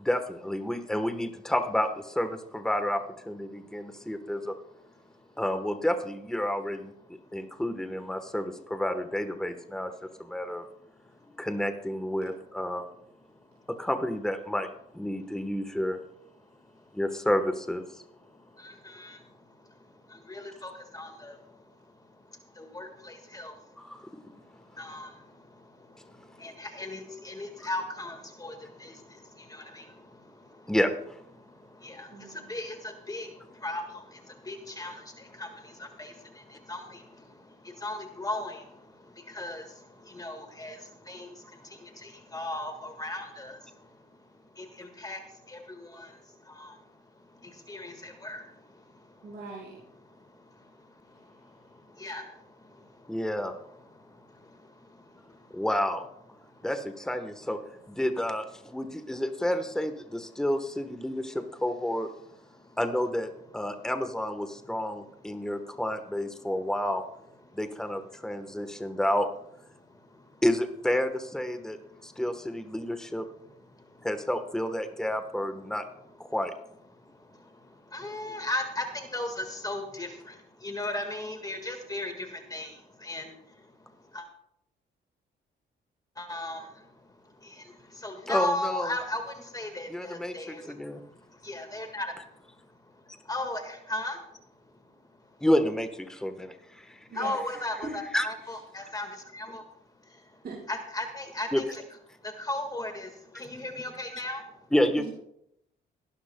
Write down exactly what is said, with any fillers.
Definitely. We and we need to talk about the service provider opportunity again to see if there's a uh, well, definitely you're already included in my service provider database. Now it's just a matter of connecting with uh, a company that might need to use your your services. Mm-hmm. I'm really focused on the the workplace health um, and and its and its outcomes for the business. You know what I mean? Yeah. Yeah. It's a big it's a big problem. It's a big challenge that companies are facing, and it's only it's only growing because, you know, as things continue to evolve around us, it impacts everyone's um, experience at work. Right. Yeah. Yeah. Wow, that's exciting. So, did uh, would you? Is it fair to say that the Steel City Leadership Cohort? I know that uh, Amazon was strong in your client base for a while. They kind of transitioned out. Is it fair to say that Steel City Leadership has helped fill that gap, or not quite? Mm, I, I think those are so different. You know what I mean? They're just very different things. And, um, and so, no, oh, no. I, I wouldn't say that. You're in the Matrix again. Yeah, they're not a. Oh, huh? You in the Matrix for a minute. Oh, was I, was I scrambled? That sounded scrambled? I, I think I think the, the cohort is. Can you hear me okay now? Yeah, you.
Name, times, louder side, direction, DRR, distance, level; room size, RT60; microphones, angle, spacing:
voice 1, 0.0-3.0 3.3-4.6 5.4-6.9 7.3-9.9 10.2-10.6 11.4-12.8 13.7-16.0 16.9-17.8 23.8-24.0 30.7-31.2 53.1-53.6 55.5-56.1 56.6-57.6 57.9-62.1 62.8-67.0 67.5-69.3 70.4-71.8 72.0-73.3 74.0-75.8 76.2-76.5 88.3-88.9 89.9-91.0 95.4-97.0 98.1-98.3 101.5-101.6 104.7-105.0, left 1 dB, 5° left, 7 dB, 1.2 m, -30 dB
voice 2, 18.6-19.2 20.3-21.3 22.6-23.5 24.8-25.1 26.4-28.6 28.8-28.9 29.5-29.9 31.8-32.1 32.5-33.3 33.6-33.8 34.5-34.9 35.4-35.5 36.0-36.1 36.7-37.0 37.8-38.6 39.3-39.6 40.1-40.8 41.1-41.3 41.8-43.6 44.6-45.2 45.5-46.1 46.6-46.7 47.7-48.4 52.0-52.2 77.9-80.3 80.6-82.7 83.0-83.3 84.1-84.2 86.2-86.6 88.0-90.6 91.4-92.1 93.3-94.2 97.2-99.6 100.7-101.8 102.4-103.1 103.4-104.4, left 2 dB, 20° left, 5 dB, 1.7 m, -36 dB
voice 3, 32.1-32.5 49.2-49.8 97.1-97.3 97.8-97.9 100.4-100.6 105.0-105.1, right 4 dB, 50° right, -5 dB, 4.8 m, -40 dB
22.0 x 11.5 x 2.2 m, 0.78 s
cardioid pair, 90°, 20 cm